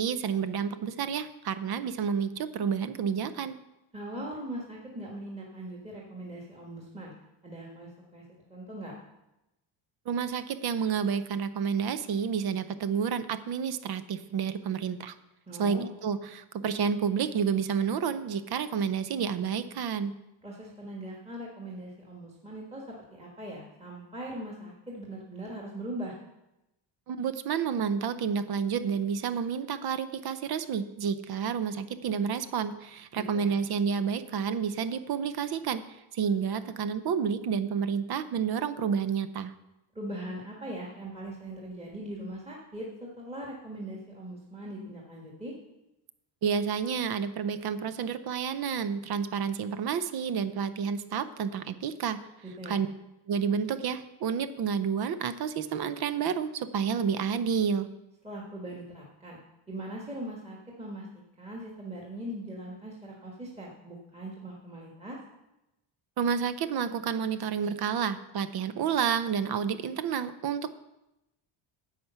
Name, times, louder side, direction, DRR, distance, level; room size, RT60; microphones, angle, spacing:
voice 1, 0.0-3.6 10.1-15.1 15.6-20.1 27.1-39.5 46.4-52.2 52.7-52.9 53.3-57.9 66.2-70.7, right 7 dB, 50° right, 12 dB, 0.7 m, -30 dB
voice 2, 3.9-7.1 7.4-8.2 8.5-8.9 15.5-15.9 20.4-26.2 33.1-33.5 39.9-42.9 43.1-45.5 52.6-52.8 58.2-59.4 59.7-61.1 61.4-65.2, right 1 dB, 10° right, -3 dB, 1.5 m, -40 dB
10.0 x 8.1 x 5.7 m, 0.93 s
cardioid pair, 160°, 50 cm